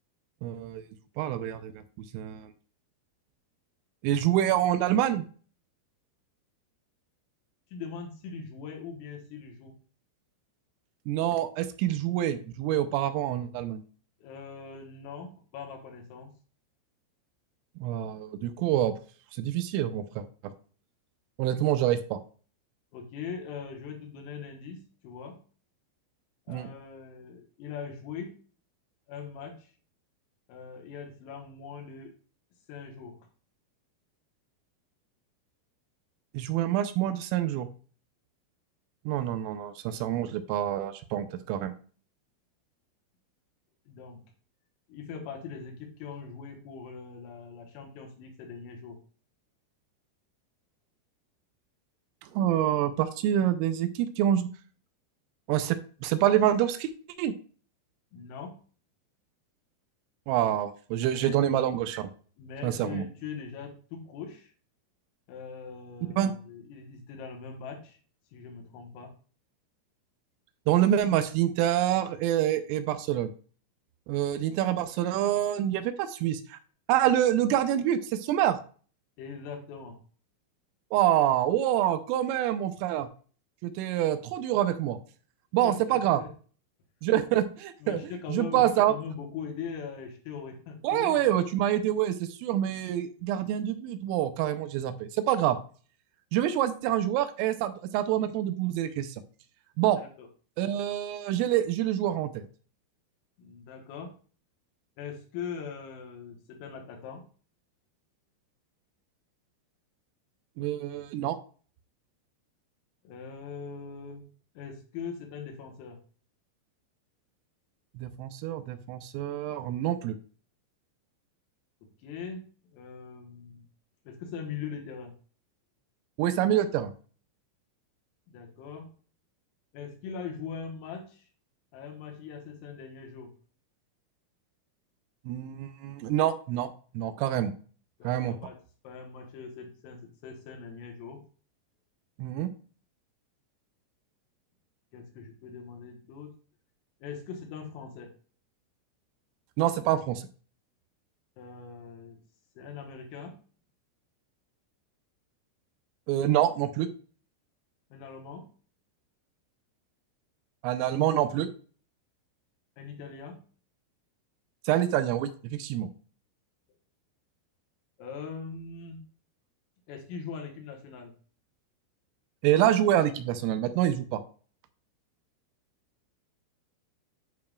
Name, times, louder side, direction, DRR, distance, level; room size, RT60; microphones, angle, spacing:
voice 1, 0.4-0.8 1.2-2.5 4.0-5.2 11.1-13.8 17.8-18.9 19.4-20.2 21.4-22.2 26.5-26.7 36.3-37.7 39.1-41.7 52.2-54.5 55.5-55.8 56.0-56.9 57.2-57.3 60.3-62.1 62.6-63.0 66.2-66.3 70.7-73.3 74.1-76.6 76.9-78.6 80.9-83.1 83.6-85.0 85.5-86.2 87.0-88.0 88.3-88.9 90.8-95.6 96.3-99.2 99.8-100.0 100.6-102.4 110.6-111.4 118.0-120.2 126.2-126.9 135.3-137.5 138.0-138.4 142.2-142.5 149.6-150.3 156.1-156.9 160.6-161.5 164.7-165.9 172.4-174.2, right 12 dB, 85° right, 11 dB, 3.2 m, -26 dB
voice 2, 7.7-9.8 14.2-16.3 22.9-25.4 26.5-28.3 29.1-29.7 30.5-32.1 32.7-33.3 43.9-44.2 44.9-49.0 58.1-58.6 61.1-61.4 62.4-64.5 65.3-68.0 68.3-69.1 79.2-80.0 85.6-86.3 87.8-91.3 100.0-100.3 103.4-104.1 105.0-107.3 113.1-114.3 114.6-116.0 121.8-123.6 124.1-125.1 128.3-128.9 129.7-131.3 131.7-133.3 138.0-138.6 138.8-141.2 144.9-146.3 147.0-148.1 151.4-152.2 152.6-153.4 157.9-158.5 162.8-163.4 168.0-169.1 169.9-171.1, left 6 dB, 80° left, 2 dB, 3.9 m, -41 dB
10.5 x 4.6 x 2.4 m, 0.40 s
omnidirectional pair, 5.9 m